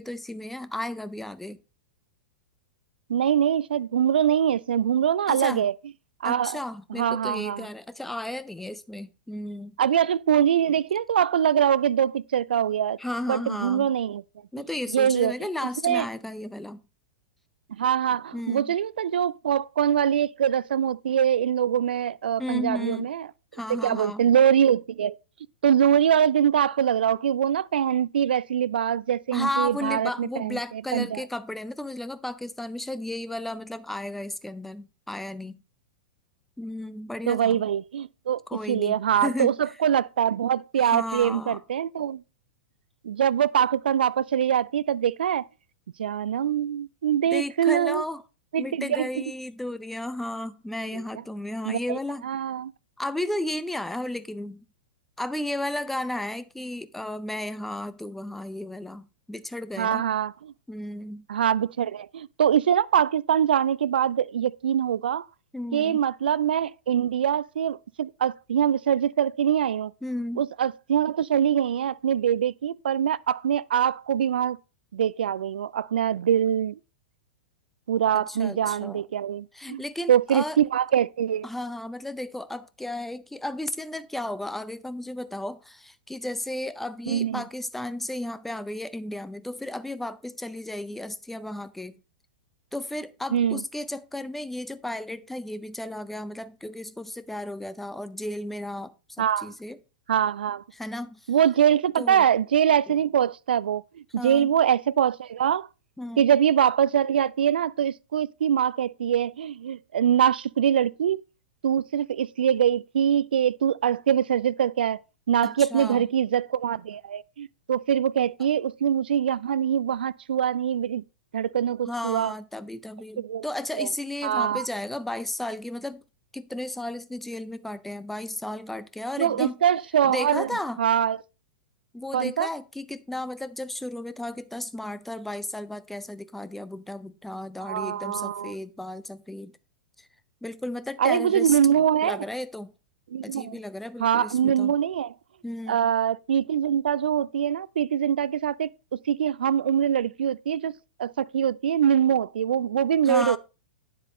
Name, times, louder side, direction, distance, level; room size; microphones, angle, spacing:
voice 1, 0.0-1.6 5.3-5.7 6.2-9.7 13.0-13.9 14.5-16.8 18.3-18.7 22.4-23.1 23.5-24.2 29.3-35.6 36.6-37.6 38.5-39.6 40.8-41.6 47.3-48.2 48.6-52.2 53.0-54.6 55.2-60.1 60.7-61.2 65.5-66.0 70.0-70.5 78.1-79.0 79.5-80.6 81.4-92.0 92.7-99.8 100.7-101.3 101.9-102.2 102.9-103.0 104.2-104.5 106.0-106.3 115.4-116.0 121.9-126.0 126.3-129.6 130.1-130.8 131.9-139.5 140.0-140.1 140.4-141.6 142.0-142.7 143.2-144.7 145.4-145.9 153.0-153.4, left 1 dB, 5° left, 0.6 m, -34 dB
voice 2, 3.1-5.7 6.2-6.6 6.9-7.7 9.8-13.0 13.3-14.2 14.9-15.3 15.8-16.1 17.7-23.2 23.7-25.1 25.6-30.6 30.9-31.2 37.3-42.2 43.0-45.5 46.0-48.0 48.5-49.1 50.9-51.0 51.7-52.0 52.2-52.7 59.8-60.3 61.3-65.2 65.7-69.9 70.4-74.6 74.9-76.8 77.9-79.8 80.1-81.5 87.1-87.4 93.3-93.6 99.2-99.5 100.1-100.6 101.3-103.8 104.2-105.7 106.2-111.2 111.6-115.0 115.3-121.0 121.3-122.3 123.2-123.5 123.8-123.9 124.2-124.6 129.2-130.5 130.8-131.2 132.1-132.5 137.6-138.5 141.0-142.2 143.1-143.6 144.0-145.1 145.7-150.7 151.0-153.4, right 9 dB, 70° right, 0.3 m, -23 dB
9.8 x 7.6 x 3.1 m
figure-of-eight pair, 100°, 5 cm